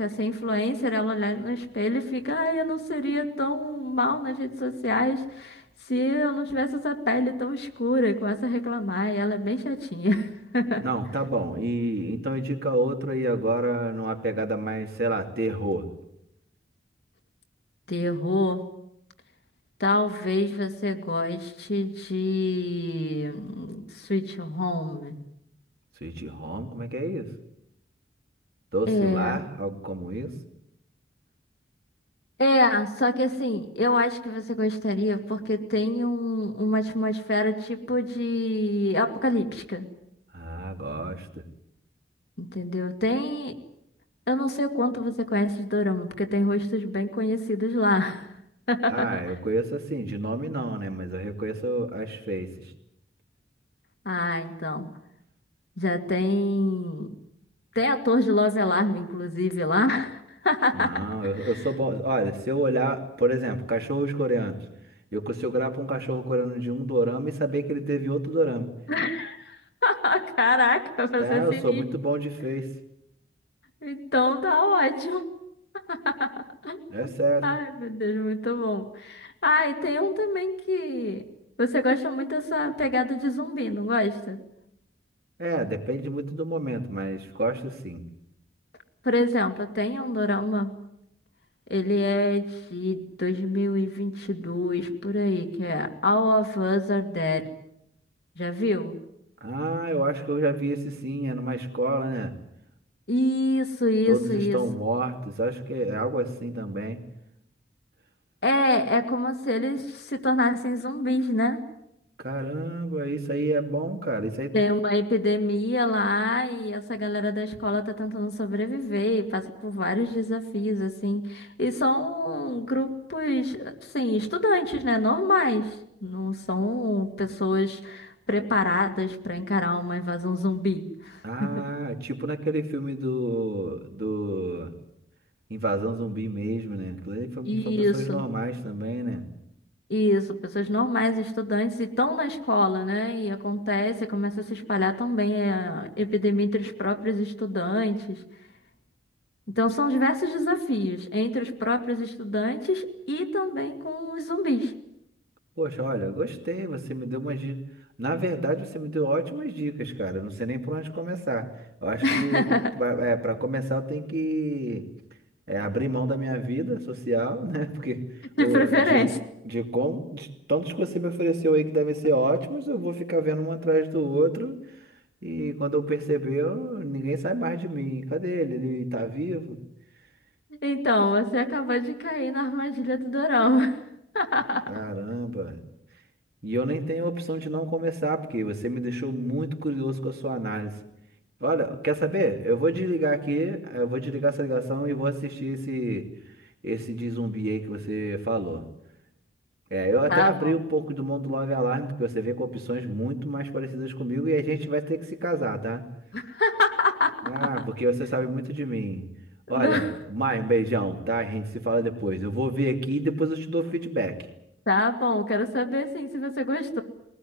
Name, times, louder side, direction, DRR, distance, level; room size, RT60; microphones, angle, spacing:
voice 1, 0.0-5.6 5.9-10.8 17.9-18.6 19.8-25.2 28.9-29.4 32.4-39.9 42.4-43.5 44.3-48.3 48.7-49.3 54.1-54.9 55.8-57.1 57.8-61.0 61.4-61.5 68.9-69.6 69.8-71.8 73.8-75.2 75.9-76.3 76.6-77.1 77.4-81.2 81.6-84.4 89.0-90.7 91.7-97.4 98.4-99.0 103.1-104.6 108.4-111.6 114.5-125.8 126.0-131.5 137.4-138.2 139.9-148.2 149.6-154.7 162.0-162.7 168.4-169.1 180.6-183.8 184.1-184.7 200.1-200.6 206.1-207.5 209.5-209.9 214.7-216.8, left 1 dB, 65° left, 5 dB, 2.5 m, -25 dB
voice 2, 10.8-15.9 26.0-27.3 28.7-30.3 40.3-41.4 48.9-52.5 60.7-64.6 65.1-68.7 71.2-72.7 76.9-77.5 85.4-88.0 99.4-102.3 104.1-107.0 112.2-114.5 131.2-134.7 135.5-139.3 155.6-157.6 158.0-161.5 161.8-162.5 162.8-164.9 165.5-168.0 168.4-169.0 169.4-174.6 175.2-179.6 184.7-185.6 186.4-190.8 191.4-196.1 196.6-198.6 199.7-205.8 207.2-209.1 209.5-214.3, right 1 dB, 60° right, 4 dB, 2.7 m, -28 dB
22.0 x 19.0 x 9.8 m, 0.77 s
head